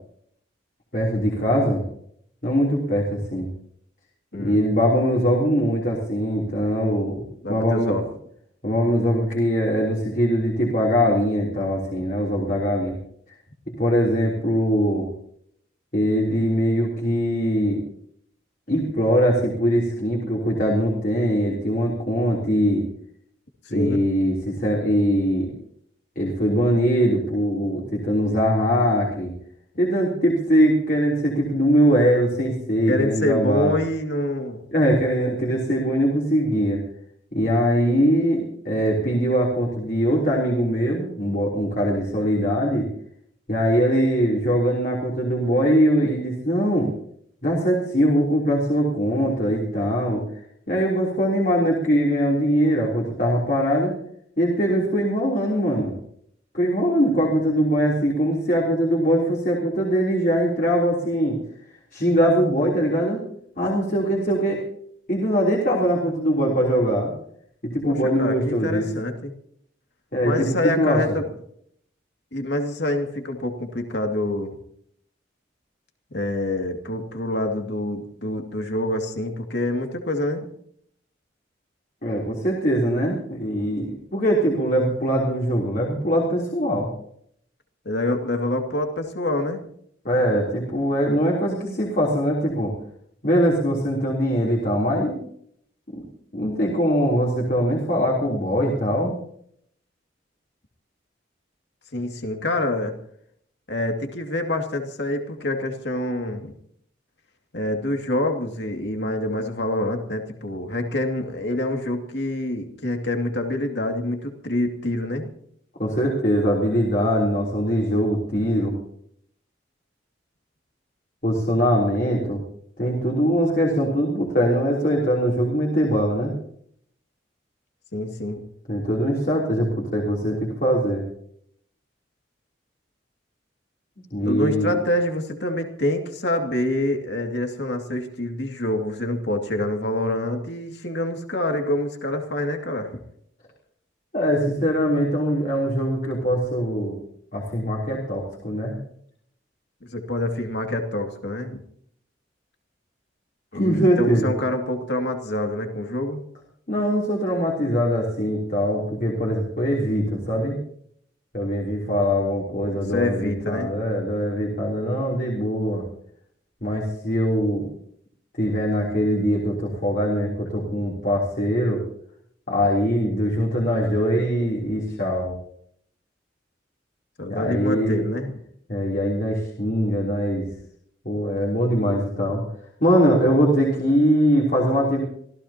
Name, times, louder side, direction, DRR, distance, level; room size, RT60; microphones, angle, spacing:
voice 1, 0.9-1.8 2.4-3.5 4.4-7.2 7.5-8.0 8.6-13.0 13.8-15.1 15.9-17.8 18.7-22.8 23.7-25.5 26.2-29.3 29.8-33.8 34.7-36.8 37.3-42.8 43.5-46.9 47.4-50.2 50.7-53.9 54.4-55.9 56.5-61.4 61.9-63.2 63.6-64.6 65.1-67.1 67.6-68.9 70.1-71.0 82.0-86.9 90.1-92.7 93.2-95.2 95.9-96.0 96.3-99.1 115.8-118.7 121.2-122.4 122.8-126.3 128.7-131.0 134.1-134.7 144.1-146.9 147.3-148.8 153.5-154.3 156.7-160.6 161.3-165.8 166.6-167.7 168.4-171.8 172.5-175.3 177.3-178.0 178.7-180.5 181.0-182.4 182.8-185.0, equal, 45° left, -3 dB, 3.5 m, -22 dB
voice 2, 7.4-8.1 23.7-24.0 32.9-34.6 67.8-69.3 70.2-71.2 72.3-74.6 76.1-80.5 87.8-89.6 101.9-102.9 103.7-106.5 107.5-115.3 127.9-128.4 134.2-142.9 149.8-151.6 153.5-156.2 162.7-163.7 177.2-178.3, left 1 dB, 70° left, 4 dB, 2.5 m, -26 dB
26.5 x 16.0 x 3.0 m, 0.66 s
head